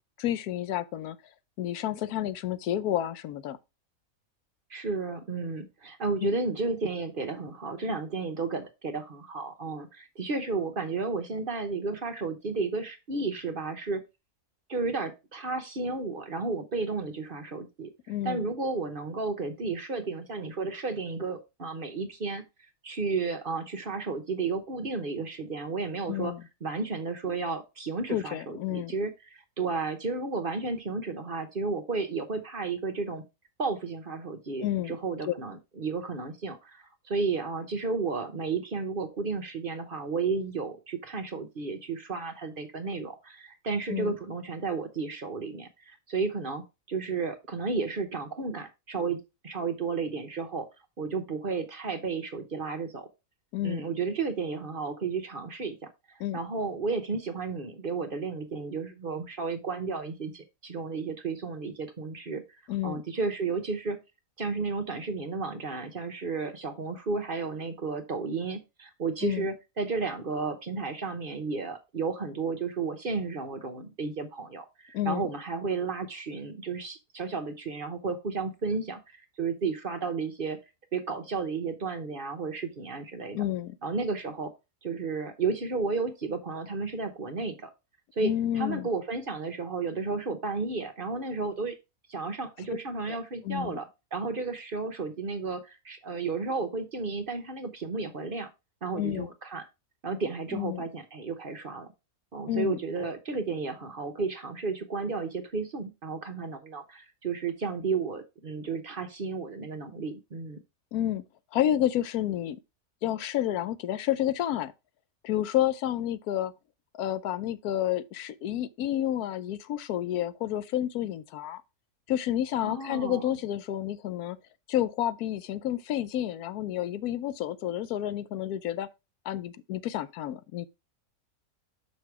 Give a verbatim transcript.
追寻一下可能你上次看了一个什么结果啊什么的。是，嗯，哎，我觉得你这个建议给的很好，这两个建议都给的给的很好。嗯，的确是我感觉我现在的一个刷手机的一个是意识吧，是就是有点儿它吸引我，然后我被动的去刷手机。但嗯如果我能够给自己设定，像你说的设定一个呃每一天去呃去刷手机的一个固定的一个时间，我也没有说嗯，完全的说要停止刷不准，手机。其嗯实对，其实如果完全停止的话，其实我会也会怕一个这种报复性刷手机之嗯，后的可对，能一个可能性。所以啊，其实我每一天如果固定时间的话，我也有去看手机，去刷它的一个内容，但是这个嗯主动权在我自己手里面，所以可能就是可能也是掌控感稍微稍微多了一点之后，我就不会太被手机拉着走。嗯，嗯我觉得这个建议很好，我可以去尝试一下。然嗯后我也挺喜欢你给我的另一个建议，就是说稍微关掉一些其其中的一些推送的一些通知。嗯，嗯的确是，尤其是像是那种短视频的网站，像是小红书还有那个抖音，我其嗯实在这两个平台上面也有很多就是我现实生活中的一些朋友，然后我嗯们还会拉群，就是小小的群，然后会互相分享，就是自己刷到的一些特别搞笑的一些段子呀或者视频啊之类的。嗯然后那个时候就是尤其是我有几个朋友，他们是在国内的，所以他们给嗯，我分享的时候，有的时候是我半夜，然后那个时候我都想要上就是上床要睡觉嗯了，然后这个时候手机那个呃，有的时候我会静音，但是它那个屏幕也会亮，然后我就去嗯看，然后点开之后发嗯现，哎，又开始刷了。嗯，所以我嗯觉得这个建议也很好，我可以尝试去关掉一些推送，然后看看能不能就是降低我嗯，就是它吸引我的那个能力。嗯，嗯，还有一个就是你要试着，然后给它设置个障碍，比如说像那个，呃，把那个是应应用啊移出首页或者分组隐藏，就是你想要看这个东哦，西的时候，你可能就花比以前更费劲，然后你要一步一步走，走着走着，你可能就觉得啊，你不你不想看了，你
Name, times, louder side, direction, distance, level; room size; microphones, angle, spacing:
voice 1, 0.2-1.2 1.6-3.6 6.2-6.4 18.1-18.4 26.1-26.4 28.1-28.9 34.6-34.9 35.2-35.3 43.9-44.2 53.5-53.9 56.2-56.4 62.7-63.0 69.2-69.5 74.9-75.3 83.3-83.8 88.2-88.9 93.4-93.8 98.9-99.3 100.5-100.8 102.5-102.8 110.9-111.2 111.5-112.6 113.0-114.7 115.2-116.5 117.0-121.6 122.1-124.4 124.7-128.9 129.2-130.7, left 12 dB, 90° left, 1.1 m, -30 dB
voice 2, 4.7-14.0 14.7-17.9 18.2-22.4 22.8-26.3 26.6-33.2 33.6-50.7 51.0-53.1 53.6-62.4 62.8-64.0 64.4-80.6 80.9-83.4 83.8-84.5 84.8-87.7 88.1-91.7 92.1-93.9 94.1-98.5 98.8-99.7 100.0-101.9 102.3-110.6 122.6-123.3, right 4 dB, 45° right, 0.9 m, -33 dB
6.4 x 5.1 x 4.6 m
omnidirectional pair, 1.6 m